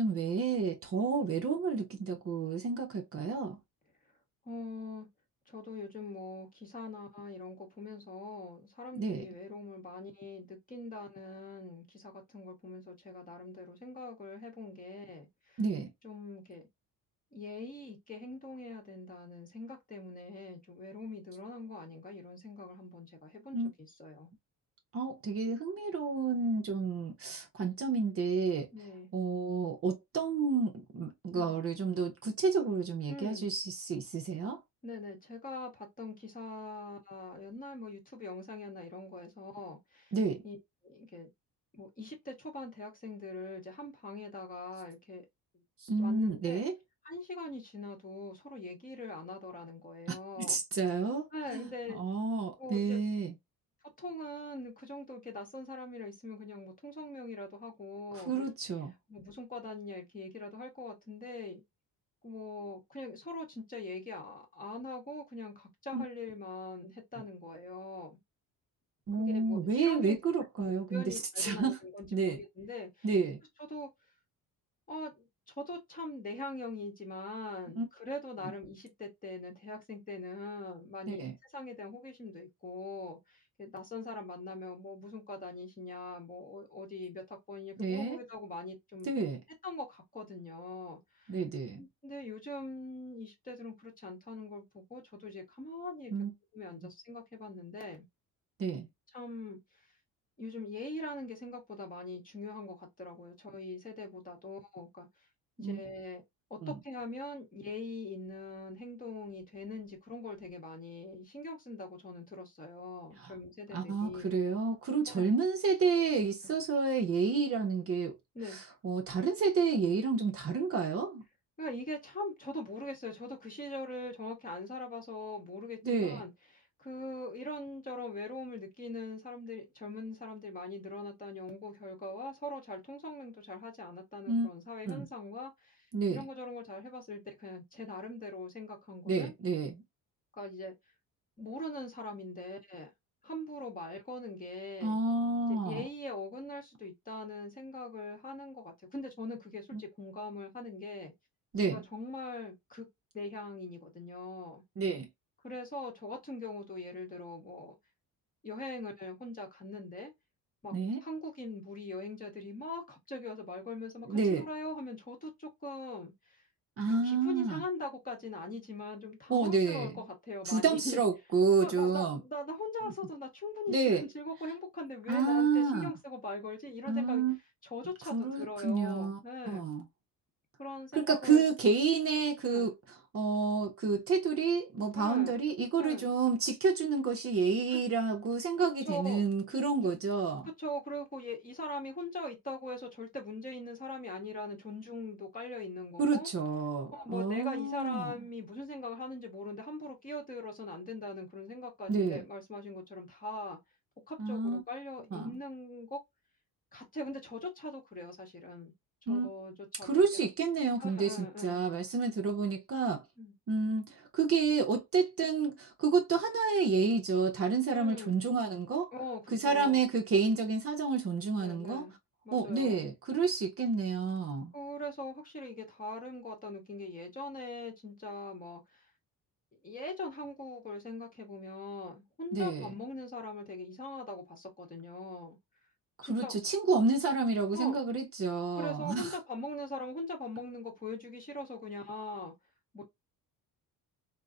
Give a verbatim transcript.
왜 더 외로움을 느낀다고 생각할까요? 어 저도 요즘 뭐 기사나 이런 거 보면서 사람들이 네. 외로움을 많이 느낀다는 기사 같은 걸 보면서 제가 나름대로 생각을 해본 게 네. 좀 이렇게 '예의 있게 행동해야 된다.'는 생각 때문에 좀 '외로움이 늘어난 거 아닌가?' 이런 생각을 한번 제가 해본 음. 적이 있어요. 어 되게 흥미로운 좀 관점인데 네. 어 어떤 음 음. 거를 좀 더 구체적으로 좀 얘기해 음. 주실 수 있으세요? 네네. 제가 봤던 기사였나 뭐 유튜브 영상이었나 이런 거에서 네. 이 이게 뭐 이십 대 초반 대학생들을 이제 한 방에다가 이렇게 음 놨는데 네. 한 시간이 지나도 서로 얘기를 안 하더라는 거예요. 진짜요? 네. 근데 어 뭐 이제 네. 보통은 그 정도 이렇게 낯선 사람이랑 있으면 그냥 뭐 통성명이라도 하고 그 그렇죠. 뭐 "무슨 과 다니냐." 이렇게 얘기라도 할 것 같은데 뭐 그냥 서로 진짜 얘기 아 안 하고 그냥 각자 음 할 일만 했다는 거예요. 그게 뭐 어 왜 왜 실용적인 건지 그럴까요? 근데 우연히 진짜. 발견된 건지 네. 모르겠는데 네. 그래서 저도 어 저도 참 내향형이지만 음 그래도 나름 이십 대 때는 대학생 때는 많이 네. 세상에 대한 호기심도 있고 이렇게 낯선 사람 만나면 뭐 "무슨 과 다니시냐." 뭐 "어 어디 몇 학번이냐." 이렇게 네. 물어보기도 하고 많이 좀 네. 했던 것 같거든요. 네네. 근데 요즘 이십 대들은 그렇지 않다는 걸 보고 저도 이제 가만히 이렇게 음. 궁금해 앉아서 생각해 봤는데 네. 참 요즘 예의라는 게 생각보다 많이 중요한 것 같더라고요, 저희 세대보다도. 그러니까 음. 이제 음. 어떻게 하면 예의 있는 행동이 되는지 그런 걸 되게 많이 신경 쓴다고 저는 들었어요, 젊은 아 세대들이. 그래요? 그럼 네. 젊은 세대에 있어서의 예의라는 게 네. 어 다른 세대의 예의랑 좀 다른가요? 그러니까 이게 참 저도 모르겠어요. 저도 그 시절을 정확히 안 살아 봐서 모르겠지만 네. 그 이런저런 외로움을 느끼는 사람들이 젊은 사람들이 많이 늘어났다는 연구 결과와 서로 잘 통성명도 잘 하지 않았다는 음. 그런 사회 음. 현상과 이런 네. 거 저런 걸 잘 해 봤을 때 그냥 제 나름대로 생각한 거는 네. 네. 그러니까 이제 모르는 사람인데 함부로 말 거는 게 이제 아. 예의에 어긋날 수도 있다는 생각을 하는 것 같아요. 근데 저는 그게 음 솔직히 공감을 하는 게 제가 네. 정말 극내향인이거든요. 네. 그래서 저 같은 경우도 예를 들어 뭐 여행을 혼자 갔는데 막 네. 한국인 무리 여행자들이 막 갑자기 와서 말 걸면서 막 "같이 네. 놀아요." 하면 저도 쪼끔 그 기분이 아. 상한다고까지는 아니지만 좀 어 당황스러울 것 네. 같아요 많이. 부담스럽고 어 '나 나 좀 나 나 혼자 왔어도 나 충분히 지금 네. 즐겁고 행복한데 왜 나한테 신경 아. 쓰고 말 걸지?' 이런 생각이 아. 저조차도 들어요. 그렇군요. 예. 그런 그러니까 생각을 그 개인의 예. 그 어 그 테두리 뭐 예. 바운더리 이거를 예. 좀 지켜 주는 것이 그 예의라고 생각이 그쵸. 되는 그런 거죠? 그쵸. 그리고 얘 이 사람이 혼자 있다고 해서 절대 문제 있는 사람이 아니라는 존중도 깔려 있는 거고 그렇죠. 어 뭐 내가 이 어. 사람이 무슨 생각을 하는지 모르는데 함부로 끼어들어서는 안 된다는 그런 생각까지 네. 말씀하신 것처럼 다 복합적으로 아. 깔려 아. 있는 것 같아요. 근데 저조차도 그래요 사실은. 음. 저조차도 그럴 수 그냥 있겠네요. 근데 예예예. 진짜 말씀을 들어보니까 음. 음 그게 어쨌든 그것도 하나의 예의죠. 다른 사람을 음. 존중하는 거, 어 그 사람의 그쵸. 그 개인적인 사정을 존중하는 거. 네네. 어 맞아요. 네. 그럴 수 있겠네요. 그래서 확실히 이게 다른 것 같다는 느낀 게 예전에 진짜 뭐 예전 한국을 생각해 보면 혼자 밥 네. 먹는 사람을 되게 이상하다고 봤었거든요. 진짜 그렇죠. 친구 없는 사람이라고 어 생각을 했죠. 그래서 혼자 밥 먹는 사람은 혼자 밥 먹는 거 보여주기 싫어서 그냥 뭐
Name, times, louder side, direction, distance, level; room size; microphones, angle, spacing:
voice 1, 0.0-3.6 8.9-9.3 15.6-15.9 23.5-23.7 24.9-28.7 29.1-34.6 40.1-40.4 45.8-46.7 50.4-51.6 51.9-53.3 58.1-58.9 65.9-66.0 69.1-71.8 72.1-72.4 73.0-73.4 77.8-77.9 81.1-81.3 87.8-88.2 89.0-89.4 91.3-91.8 96.1-96.3 96.8-96.9 98.6-98.9 105.6-105.8 106.6-106.8 113.2-113.3 113.7-118.2 118.5-121.2 125.8-126.2 134.3-134.5 134.9-135.1 135.9-136.3 139.1-139.8 144.8-145.9 149.7-149.8 151.5-151.8 154.8-155.1 160.7-161.0 164.1-164.4 166.8-167.6 169.3-170.0 170.5-172.2 173.7-174.0 175.1-175.9 176.9-177.4 178.1-179.2 179.5-179.8 180.9-182.7 183.1-190.5 196.0-198.1 201.9-202.2 204.2-204.6 205.1-205.4 209.1-209.3 209.8-213.0 213.5-218.9 219.3-221.8 222.3-224.5 232.3-232.7 236.0-239.1, right 4 dB, 35° right, 0.6 m, -30 dB
voice 2, 4.5-5.1 5.5-15.6 16.0-16.6 17.3-23.7 24.0-24.3 28.7-29.1 31.3-31.6 33.1-33.5 34.8-40.1 40.4-40.6 40.8-41.3 41.7-45.2 46.0-46.6 47.0-50.6 51.3-52.0 52.6-53.0 54.0-58.5 59.1-61.6 62.2-68.2 69.2-70.2 70.6-73.1 73.6-73.9 74.9-81.2 81.5-89.1 89.6-91.4 91.8-96.1 96.5-98.0 99.1-99.6 100.4-105.1 105.6-106.2 106.5-114.3 115.1-115.3 118.3-118.6 121.6-135.8 136.1-139.3 140.4-140.7 141.4-142.9 143.2-145.0 145.5-151.1 151.6-152.9 153.1-154.6 155.4-157.8 158.4-160.1 160.6-160.7 161.0-166.4 166.9-171.0 171.6-177.2 177.7-179.6 180.6-181.4 182.5-182.7 185.0-185.4 185.8-186.1 187.7-187.8 188.9-189.3 189.9-190.0 190.6-196.3 196.9-203.6 204.1-206.0 206.7-208.7 209.1-210.2 210.8-211.6 213.2-213.3 217.7-218.2 218.9-219.8 221.4-221.9 222.2-222.9 224.5-228.8 229.6-235.4 236.0-236.3 237.5-237.8 238.6-242.3 242.7-242.8, left 2 dB, 20° left, 1.0 m, -42 dB
3.7 x 2.1 x 2.4 m
cardioid pair, 145°, 38 cm